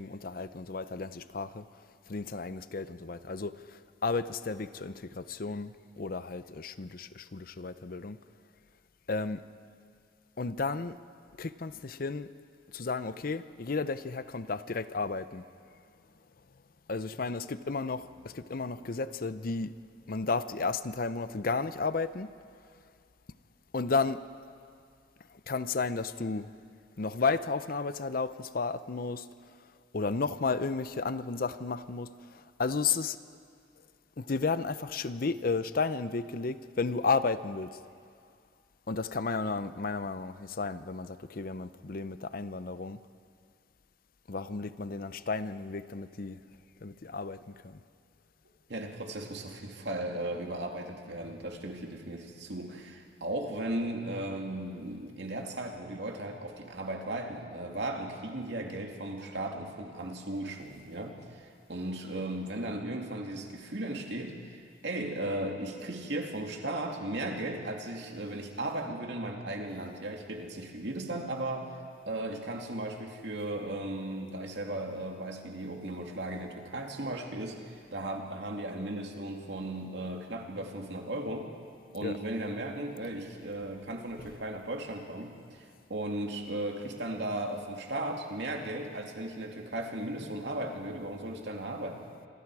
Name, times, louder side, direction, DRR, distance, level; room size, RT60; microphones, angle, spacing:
voice 1, 0.0-1.7 2.1-8.2 9.1-9.4 10.4-11.0 11.4-12.3 12.7-15.5 16.9-19.8 20.1-22.3 23.7-24.2 25.3-26.5 27.0-33.2 34.2-37.8 38.9-43.0 44.3-46.4 46.8-47.8 82.0-82.2 84.2-84.4, left 4 dB, 55° left, 13 dB, 0.6 m, -33 dB
voice 2, 48.7-71.8 72.1-81.5 81.9-92.1, right 1 dB, 75° right, 2 dB, 2.5 m, -36 dB
26.5 x 23.5 x 4.9 m, 2.3 s
head